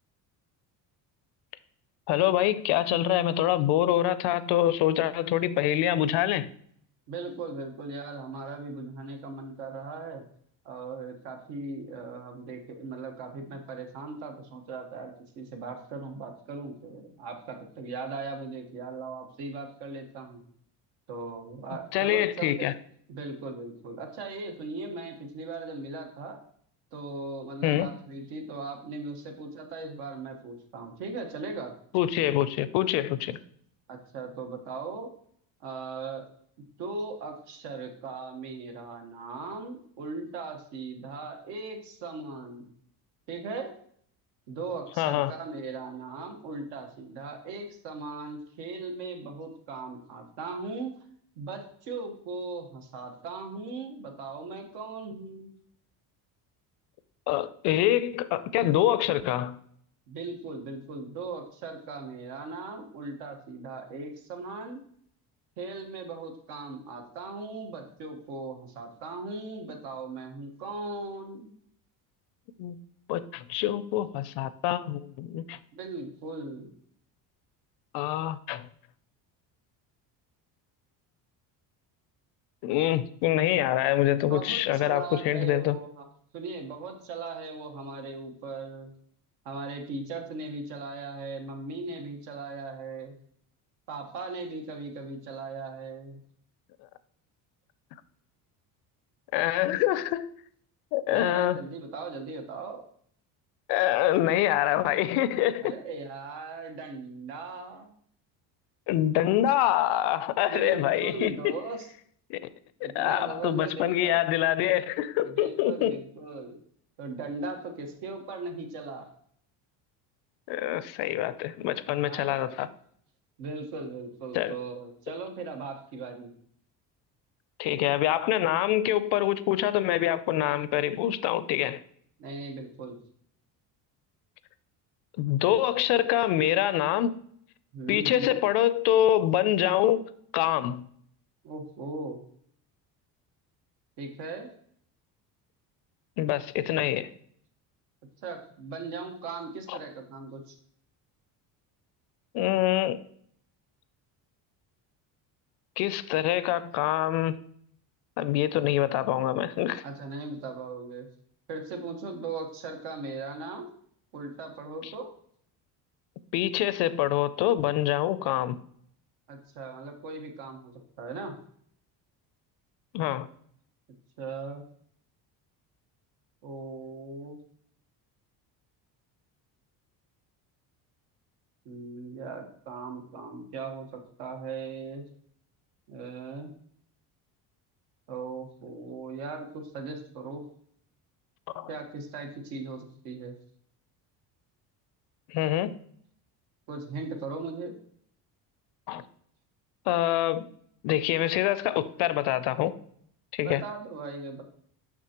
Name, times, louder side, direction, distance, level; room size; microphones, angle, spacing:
voice 1, 2.1-6.5 21.9-22.7 27.6-27.9 31.9-33.4 45.0-45.3 57.3-59.6 72.6-72.8 73.1-75.6 77.9-78.7 82.6-85.8 99.3-100.3 100.9-101.6 103.7-105.7 108.9-111.6 112.3-112.5 112.8-116.0 120.5-122.7 124.3-124.6 127.6-131.8 135.2-137.2 137.9-140.1 140.3-140.9 146.2-147.1 149.7-149.8 152.3-153.0 155.8-157.4 158.2-159.8 164.8-164.9 166.3-168.6 172.9-173.3 191.5-191.7 195.3-195.7 198.9-199.0 199.9-200.5 200.8-202.7 203.3-203.6, left 13 dB, 75° left, 0.5 m, -25 dB
voice 2, 7.1-10.2 10.6-20.4 21.1-22.7 23.1-26.4 26.9-31.7 33.9-35.1 35.6-36.3 36.6-42.7 43.3-43.7 44.5-50.9 51.4-55.5 60.1-64.8 65.6-71.5 75.7-76.7 84.2-86.0 86.3-88.9 89.4-93.1 93.9-96.2 101.1-102.9 105.6-107.9 110.5-111.9 112.8-114.2 115.2-116.6 117.0-119.1 122.0-122.6 123.4-126.3 132.2-133.0 137.7-138.4 141.4-142.2 144.0-144.5 148.2-150.6 159.8-161.1 161.5-163.7 164.1-165.1 169.3-171.3 174.2-174.7 176.4-177.4 181.6-185.0 185.9-186.5 188.1-190.4 191.7-193.3 196.7-197.7 203.4-204.4, right 3 dB, 75° right, 1.3 m, -38 dB
6.2 x 6.0 x 2.9 m
cardioid pair, 145°, 41 cm